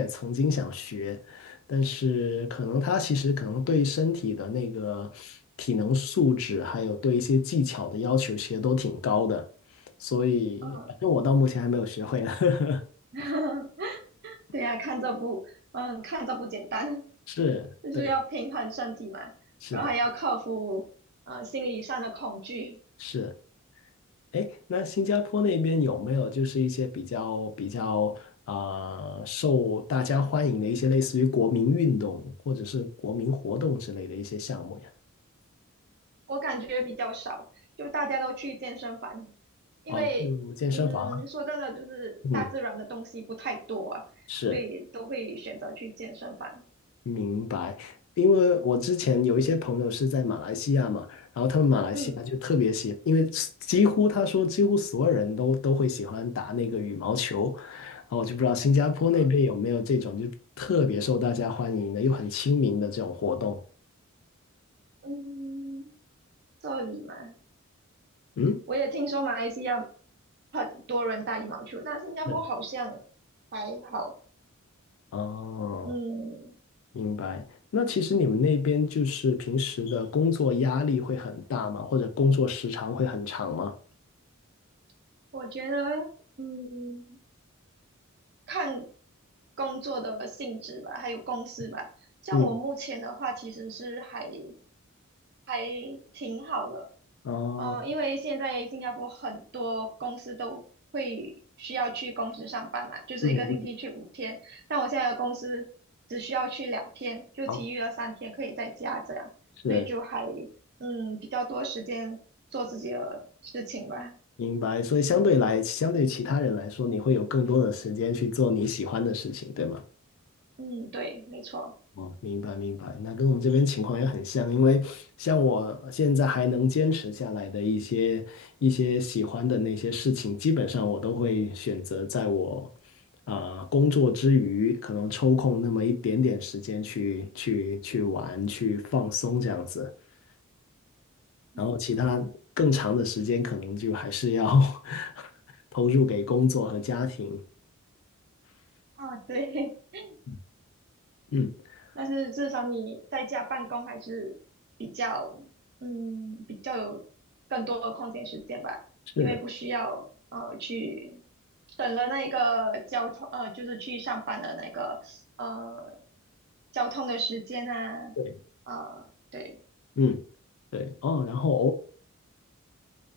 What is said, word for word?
曾经想学，但是可能他其实可能对身体的那个体能素质，还有对一些技巧的要求，其实都挺高的，所以反正我到目前还没有学会呢。对呀、看着不，嗯，看着不简单，是，就是对，要平衡身体嘛，是的，然后还要克服呃心理上的恐惧。是。哎，那新加坡那边有没有就是一些比较比较啊、呃受大家欢迎的一些类似于国民运动或者是国民活动之类的一些项目呀？我感觉比较少，就大家都去健身房，因哦，为就健身嗯，房，说真的，就是大嗯，自然的东西不太多啊，所是。以都会选择去健身房。明白，因为我之前有一些朋友是在马来西亚嘛，然后他们马来西亚嗯，就特别喜，因为几乎他说几乎所有人都都会喜欢打那个羽毛球，然后我就不知道新加坡那边有没有这种就特别受大家欢迎的又很亲民的这种活动。嗯，这里嘛，嗯，我也听说马来西亚很多人打羽毛球，但新加坡是，好像还好。哦，嗯，明白。那其实你们那边就是平时的工作压力会很大吗？或者工作时长会很长吗？我觉得，嗯，看工作的性质吧，还有公司吧。像我嗯，目前的话，其实是还还挺好的。哦，呃，因为现在新加坡很多公司都会需要去公司上班嘛，就是一个星嗯嗯，期去五天。但我现在的公司只需要去两天，就其好，余的三天可以在家这样，所以是。就还嗯比较多时间做自己的事情吧。明白，所以相对来，相对其他人来说，你会有更多的时间去做你喜欢的事情，对吗？嗯，对，没错。哦，明白明白，那跟我们这边情况也很像，因为像我现在还能坚持下来的一些一些喜欢的那些事情，基本上我都会选择在我啊、工作之余，可能抽空那么一点点时间去去去玩，去放松这样子。然后其他更长的时间可能就还是要投入给工作和家庭。啊，对。嗯，但是至少你在家办公还是比较，嗯，比较有更多的空闲时间吧，因为是，不需要呃去省了那个交通，呃，就是去上班的那个呃交通的时间啊，对，呃，对。嗯，对，哦，然后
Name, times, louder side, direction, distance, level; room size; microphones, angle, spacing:
voice 1, 0.0-9.5 10.0-12.8 17.4-17.7 17.9-18.1 19.6-19.9 23.0-23.3 24.3-28.2 28.5-34.9 39.9-41.2 42.2-42.5 44.3-44.6 47.1-63.6 68.4-68.6 72.3-72.4 75.1-75.9 76.9-77.4 77.7-83.7 92.3-92.5 97.2-97.8 103.2-103.6 107.5-107.6 109.6-109.9 114.4-119.8 122.0-132.7 133.3-139.9 141.6-142.3 142.6-145.3 145.7-147.4 150.3-150.4 151.3-151.5 159.2-159.4 168.2-168.3 170.0-170.2 170.7-171.7, left 5 dB, 70° left, 0.3 m, -26 dB
voice 2, 13.1-17.0 17.8-19.3 19.7-20.8 21.3-22.8 36.3-37.4 37.8-39.3 39.8-40.3 40.7-44.0 44.5-46.6 51.9-52.2 59.1-59.2 65.0-65.9 66.6-67.4 68.7-69.9 70.5-73.0 73.5-74.1 75.8-76.5 85.3-86.1 86.4-87.2 88.5-88.8 89.6-91.9 92.2-94.5 95.5-96.8 97.6-100.6 100.9-105.7 106.1-109.3 109.7-110.5 110.8-112.2 112.5-114.1 120.6-121.7 149.0-150.2 151.9-154.3 154.8-155.4 155.8-157.0 157.5-158.8 159.2-160.0 160.3-161.2 161.8-166.0 166.7-168.1 168.7-169.0 169.3-169.5, right 2 dB, 50° right, 0.5 m, -33 dB
2.4 x 2.3 x 2.4 m
head